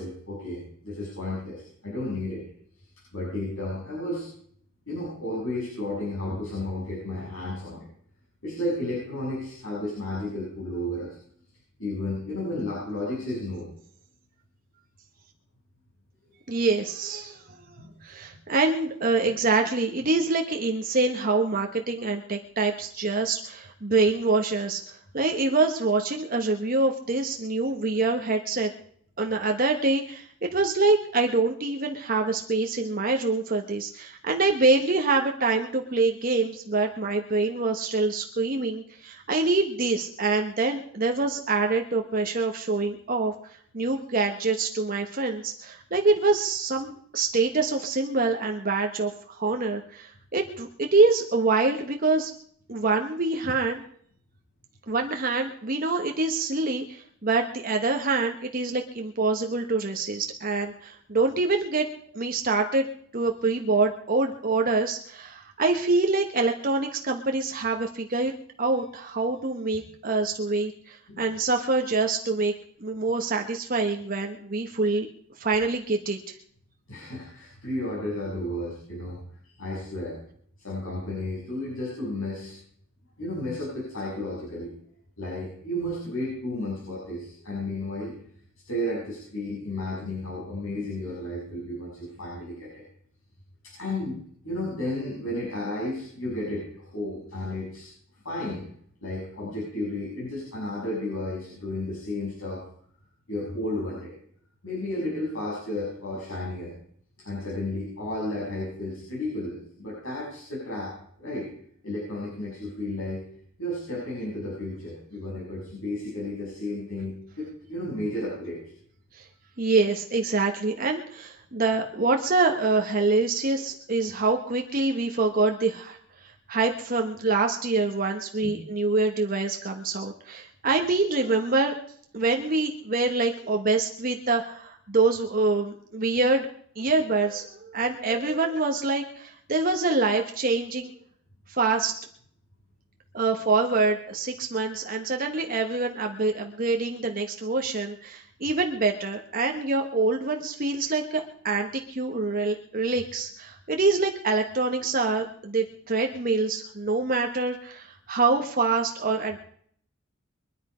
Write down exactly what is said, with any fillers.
okay, this is pointless. I don't need it. But deep down, I was, you know, always plotting how to somehow get my hands on it. It's like electronics have this magical pull over us. Even, you know, when lo- logic says no. Yes. And uh, exactly, it is like insane how marketing and tech types just brainwash us. Like I was watching a review of this new V R headset on the other day. It was like I don't even have a space in my room for this, and I barely have a time to play games. But my brain was still screaming, "I need this!" And then there was added to a pressure of showing off new gadgets to my friends like it was some status of symbol and badge of honor. It it is wild because one we hand one hand we know it is silly, but the other hand it is like impossible to resist. And don't even get me started to a pre-board od- orders. I feel like electronics companies have a figured out how to make us to wait and suffer just to make m- more satisfying when we full finally get it. Pre-orders are the worst, you know. I swear. Some companies do it just to mess, you know, mess up with psychologically. Like, you must wait two months for this, and meanwhile, stare at the screen, imagining how amazing your life will be once you finally get it. And you know, then when it arrives, you get it home, and it's fine. Like, objectively, it's just another device doing the same stuff your old one did. Maybe a little faster or shinier, and suddenly all that hype feels ridiculous. But that's the trap, right? Electronics makes you feel like you're stepping into the future, even if it's basically the same thing with you know major upgrades. Yes, exactly. And the what's a uh, hilarious is how quickly we forgot the hype from last year once we new year device comes out. I mean, remember when we were like obsessed with uh, those um, weird earbuds, and everyone was like, there was a life changing fast uh, forward six months, and suddenly everyone upgra- upgrading the next version even better, and your old ones feels like a antique rel- relics. It is like electronics are the treadmills, no matter how fast or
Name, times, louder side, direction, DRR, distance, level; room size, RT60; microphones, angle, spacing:
voice 1, 0.0-2.4 3.1-4.3 4.9-7.9 8.4-11.2 11.8-13.7 17.8-17.9 71.1-71.2 76.9-79.2 79.4-80.2 80.6-82.5 83.2-84.7 85.2-88.1 88.7-92.8 93.8-97.9 98.2-98.6 99.0-102.6 103.3-104.1 104.6-106.7 107.2-110.9 111.2-111.5 111.8-113.2 113.6-118.6 128.4-128.5, left 1 dB, 80° left, -6 dB, 7.1 m, -33 dB
voice 2, 16.5-17.4 18.0-24.8 25.1-28.7 29.2-43.3 43.7-52.3 52.7-53.8 54.9-61.9 62.1-62.9 63.1-68.3 68.6-72.5 72.8-75.1 75.4-76.2 119.1-119.2 119.6-126.0 126.5-131.8 132.1-136.5 136.8-140.9 141.5-141.9 143.1-159.4, right 3 dB, 40° right, 3 dB, 1.1 m, -25 dB
23.0 x 10.5 x 5.0 m, 0.63 s
head